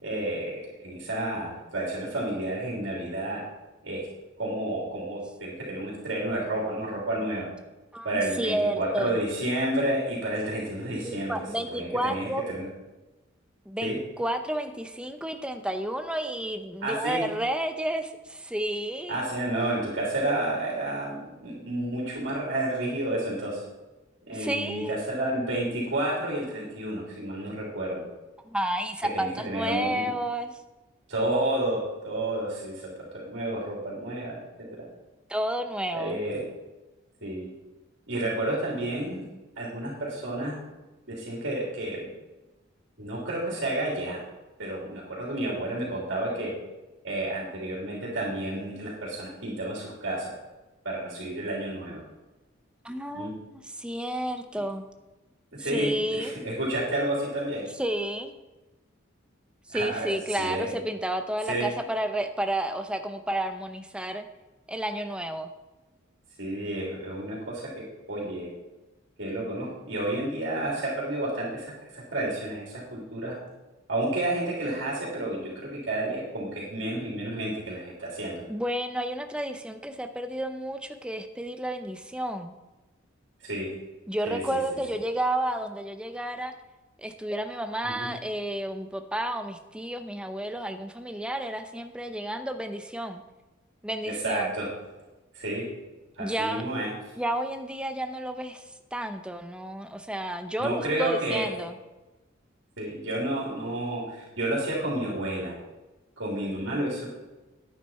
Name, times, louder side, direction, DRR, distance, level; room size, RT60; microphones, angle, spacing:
voice 1, 0.0-3.4 3.8-4.1 4.4-7.5 8.0-11.4 11.7-12.7 13.8-14.0 16.8-17.2 19.1-23.6 24.3-28.0 29.1-30.1 31.1-32.8 33.1-34.4 35.9-36.4 37.2-37.5 38.1-39.2 39.6-40.5 41.1-42.1 43.0-44.2 44.6-46.5 47.0-50.3 50.8-52.0 53.1-53.3 55.6-57.7 59.7-60.7 61.5-61.7 66.4-68.5 69.2-73.4 73.9-78.4 83.4-83.7 84.3-84.4 87.8-88.1 94.0-94.7 95.3-95.6 96.2-96.9 100.6-101.4 102.8-105.5 106.2-107.1, right 1 dB, 70° right, -5 dB, 3.3 m, -30 dB
voice 2, 7.9-9.2 11.0-12.4 13.7-19.2 24.3-25.0 28.4-30.5 35.3-36.2 52.8-54.8 55.6-56.4 57.8-58.3 59.7-64.3 64.7-65.5 78.5-82.5 84.1-86.5 87.0-93.2 93.8-94.5 96.2-96.6 97.2-98.6 98.9-101.8, right 1 dB, 5° right, 7 dB, 0.7 m, -31 dB
11.0 x 9.1 x 4.3 m, 1.1 s
head